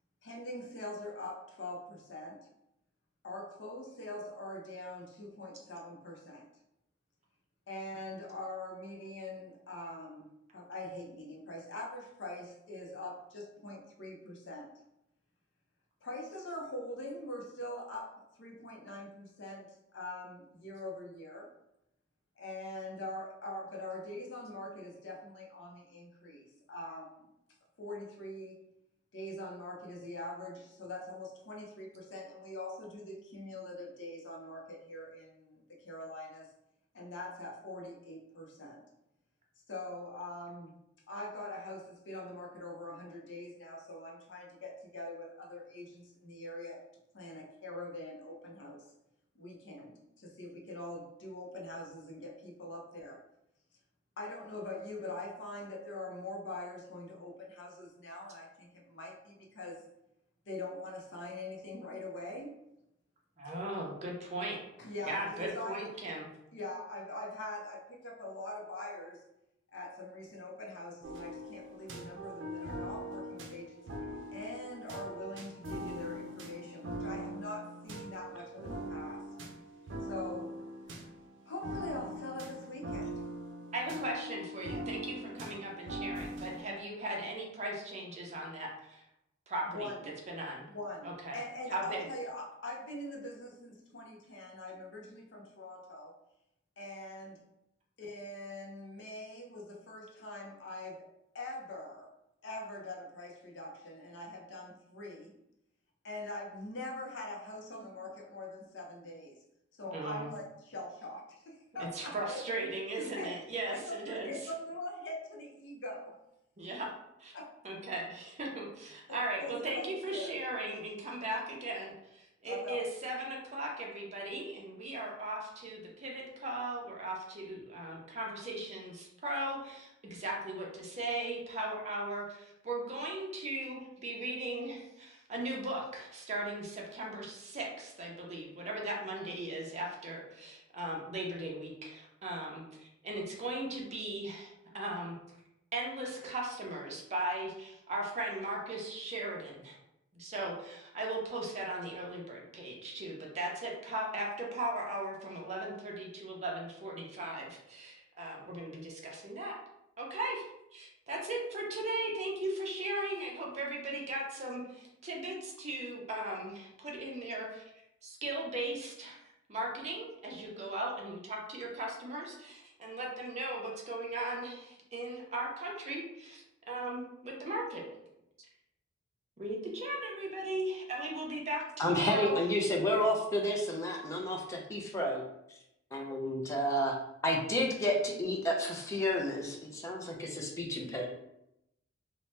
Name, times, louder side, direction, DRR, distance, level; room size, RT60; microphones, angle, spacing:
voice 1, 0.2-2.4 3.2-6.5 7.7-10.3 10.5-14.7 16.0-19.7 19.9-21.5 22.4-27.3 27.8-28.6 29.1-36.5 36.9-38.8 39.7-40.7 41.1-46.8 47.1-48.8 49.4-53.2 54.2-59.8 60.5-62.5 64.8-65.8 66.5-69.2 69.7-73.8 74.3-79.2 80.0-80.5 81.0-81.1 81.5-83.2 89.7-90.1 90.7-96.1 96.8-97.4 98.0-101.1 101.3-102.1 102.4-105.3 106.0-109.4 109.7-112.4 113.0-113.3 113.7-116.2 117.3-117.5 119.1-120.4 122.4-122.8, left 1 dB, 75° left, 0 dB, 0.6 m, -43 dB
voice 2, 63.4-64.6 65.0-66.3 83.7-89.0 89.5-90.6 91.0-91.4 91.7-92.0 109.8-110.3 111.9-114.4 116.6-116.9 117.2-117.3 117.6-145.1 145.7-149.8 150.1-159.5 160.0-167.6 168.0-177.8 179.4-182.4, right 1 dB, 35° right, -1 dB, 0.6 m, -38 dB
sound 1, 71.0-86.6, equal, 85° right, 0.5 m, -42 dB
voice 3, 181.8-185.2 185.5-185.6 185.9-187.0 187.2-191.1, left 1 dB, 15° left, 1 dB, 0.4 m, -31 dB
2.7 x 2.1 x 3.1 m, 0.83 s
head